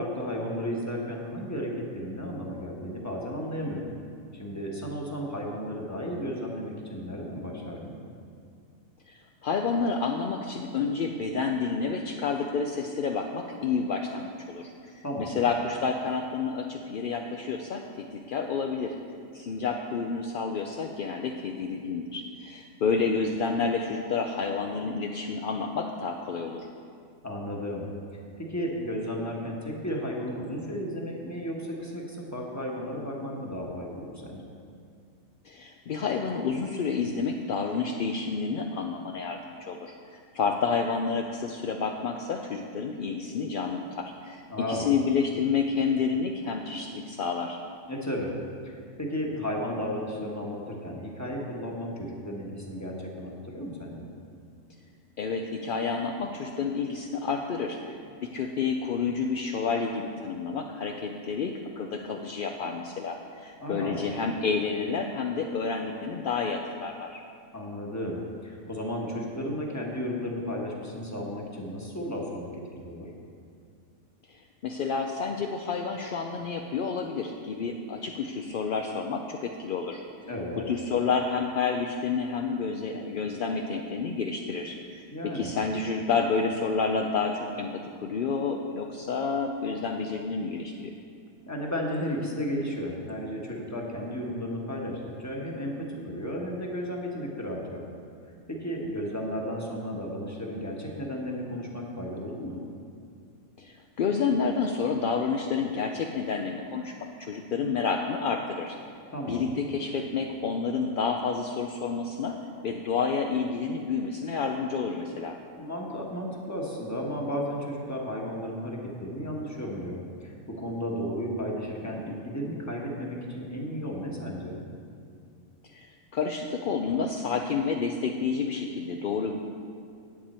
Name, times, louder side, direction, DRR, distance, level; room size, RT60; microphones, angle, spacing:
voice 1, 0.0-3.9 4.3-7.9 15.0-15.5 27.2-27.9 28.3-34.4 44.5-44.9 47.9-48.3 48.6-54.1 63.6-64.0 67.5-73.1 80.3-80.6 85.1-85.5 91.5-97.8 98.5-102.6 109.1-109.5 115.6-124.6, equal, 15° left, -2 dB, 1.2 m, -34 dB
voice 2, 9.1-17.8 18.1-18.9 19.3-26.7 35.4-47.6 55.2-58.0 58.3-67.2 74.3-80.0 80.7-90.9 103.6-108.8 109.3-115.4 125.7-129.4, left 5 dB, 65° left, 3 dB, 0.5 m, -29 dB
9.7 x 8.4 x 4.3 m, 2.4 s
omnidirectional pair, 1.4 m